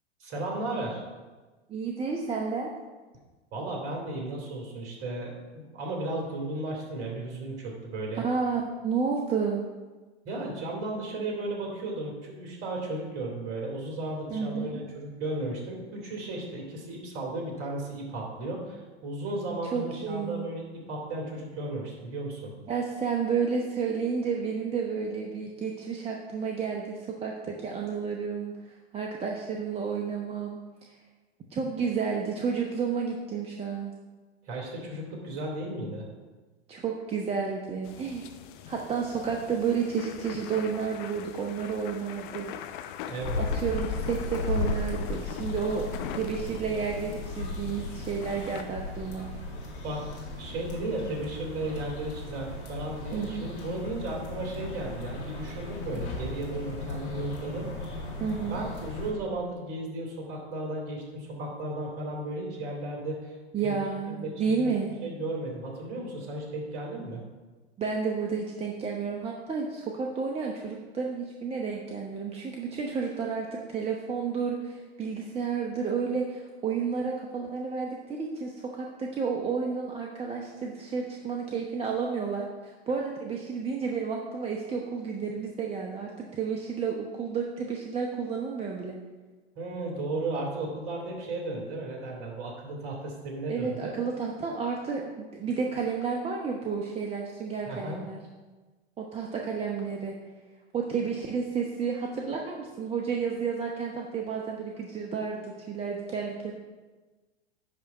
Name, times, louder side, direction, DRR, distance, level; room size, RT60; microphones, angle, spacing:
voice 1, 0.2-1.0 3.5-8.3 10.2-22.5 34.5-36.1 43.0-43.4 49.8-50.0 50.4-58.1 58.5-63.3 63.6-63.7 64.0-64.7 65.0-67.2 89.5-93.9 97.7-98.0, right 2 dB, 40° right, -1 dB, 2.7 m, -35 dB
voice 2, 1.7-2.7 8.2-9.6 14.3-14.8 19.7-20.5 22.7-30.6 31.5-33.9 36.7-38.3 38.7-42.9 43.4-45.8 46.1-49.3 53.1-53.5 58.2-58.6 63.5-64.9 67.8-89.0 93.5-98.2 99.0-100.2 100.7-106.5, right 5 dB, 20° right, 0 dB, 0.8 m, -31 dB
sound 1, 37.8-48.6, left 10 dB, 50° left, 0.6 m, -42 dB
sound 2, 43.2-59.1, left 3 dB, 75° left, 2.1 m, -36 dB
10.5 x 3.5 x 5.5 m, 1.3 s
hypercardioid pair, 95°, 33 cm